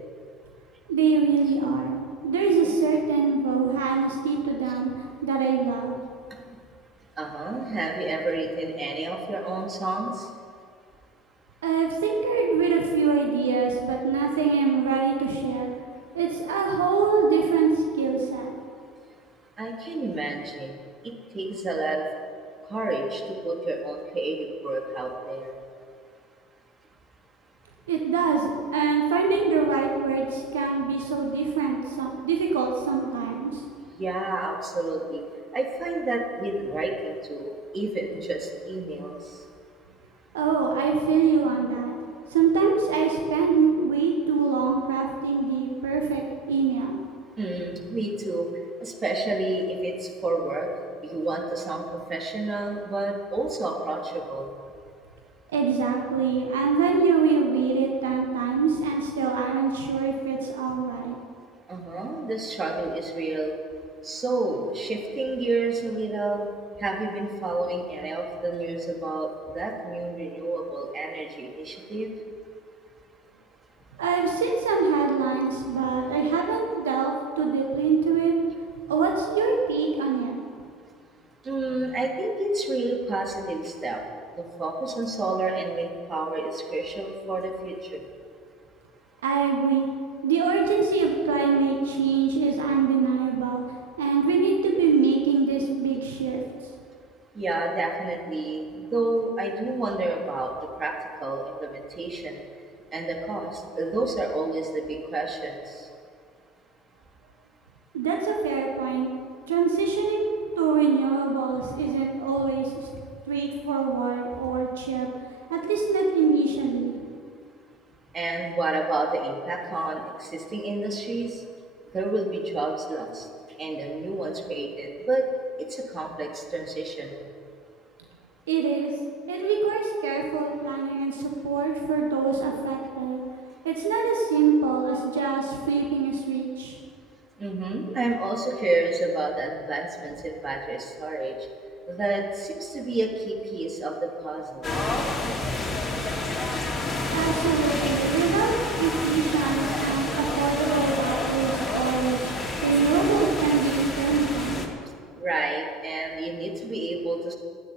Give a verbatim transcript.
They really are. There's a certain raw honesty to them that I love. Uh-huh. Have you ever written any of your own songs? I've tinkered with a few ideas, but nothing I'm ready to share. It's a whole different skill set. I can imagine. It takes a lot of courage to put your own creative work out there. It does, and finding the right words can be so different, some, difficult sometimes. Yeah, absolutely. I find that with writing too, even just emails. Oh, I feel you on that. Sometimes I spend way too long crafting the perfect email. Mm, me too, especially if it's for work. You want to sound professional but also approachable. Exactly, and then you reread it ten times and still aren't sure if it's alright. Uh-huh, the struggle is real. So, shifting gears a little, have you been following any of the news about that new renewable energy initiative? I've seen some headlines, but I haven't delved too deeply into it. What's your take on it? Mm, I think it's really positive step. The focus on solar and wind power is crucial for the future. I agree. The urgency of climate change is undeniable, and we need to be making these big shifts. Yeah, definitely. Though I do wonder about the practical implementation and the cost. Those are always the big questions. That's a fair point. Transitioning to renewables isn't always straightforward or cheap, at least not initially. And what about the impact on existing industries? There will be jobs lost and the new ones created, but it's a complex transition. It is. It requires careful planning and support for those affected. It's not as simple as just flipping a switch. Mm-hmm. I'm also curious about the advancements in battery storage. That seems to be a key piece of the puzzle. Absolutely. Without efficient and affordable battery storage, renewable can be expensive. Right, and you need to be able to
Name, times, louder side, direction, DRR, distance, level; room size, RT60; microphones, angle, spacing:
voice 1, 0.9-6.0 11.6-15.7 16.1-18.5 27.9-33.6 40.3-41.9 42.3-47.0 55.5-61.2 74.0-78.3 78.9-80.4 89.2-89.9 90.2-96.4 107.9-109.1 109.5-112.9 113.3-115.1 115.5-117.0 128.5-129.0 129.3-133.3 133.6-136.8 147.1-152.4 152.6-154.6, right 5 dB, 85° right, 2 dB, 1.2 m, -24 dB
voice 2, 2.4-2.8 7.2-10.3 19.6-20.8 21.0-22.1 22.7-25.5 33.9-35.2 35.5-39.4 47.4-48.5 48.8-50.7 51.0-54.5 61.7-63.5 64.0-66.5 66.8-69.3 69.5-72.1 75.8-76.0 81.4-84.0 84.4-88.0 97.3-100.5 100.8-102.4 102.9-105.9 111.6-111.7 118.1-121.4 121.9-123.3 123.6-125.3 125.7-127.2 137.4-141.4 141.9-144.7 155.2-157.3, right 2 dB, 30° right, 0 dB, 3.7 m, -29 dB
sound 1, 144.6-154.7, left 2 dB, 35° left, 3.4 m, -29 dB
14.5 x 9.4 x 9.8 m, 2.2 s
hypercardioid pair, 65°, 0 cm